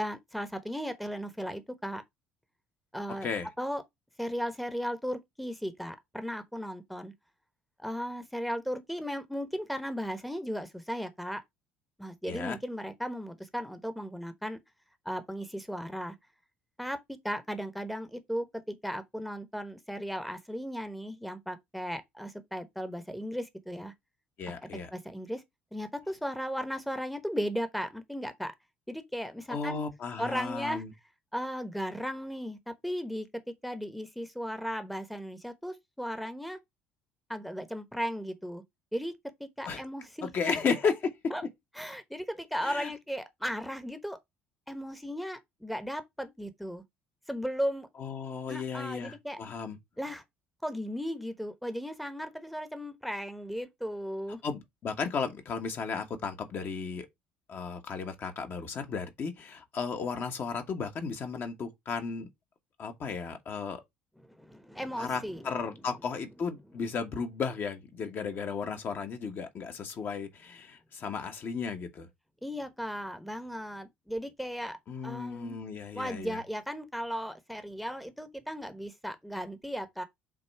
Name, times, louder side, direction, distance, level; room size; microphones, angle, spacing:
voice 1, 0.0-2.0 2.9-3.3 3.6-3.8 4.2-7.1 7.8-11.4 12.0-14.6 15.0-16.1 16.8-23.9 24.6-25.4 25.7-28.5 28.9-29.8 30.2-30.8 31.3-33.3 33.6-36.6 37.3-38.6 38.9-39.1 39.4-40.6 41.3-41.4 41.8-44.2 44.7-46.8 47.3-47.9 48.5-49.4 50.0-50.2 50.6-54.4 64.3-65.5 72.4-74.8 75.0-75.6 75.9-80.0, equal, ahead, 1.0 m, -36 dB
voice 2, 12.3-12.6 24.4-24.9 29.5-30.9 39.6-39.8 40.2-40.9 42.6-42.9 48.0-49.8 54.4-57.1 57.5-62.3 62.8-63.8 65.0-72.1 74.9-76.4, left 5 dB, 45° left, 1.3 m, -34 dB
7.5 x 3.0 x 4.5 m
figure-of-eight pair, 55°, 5 cm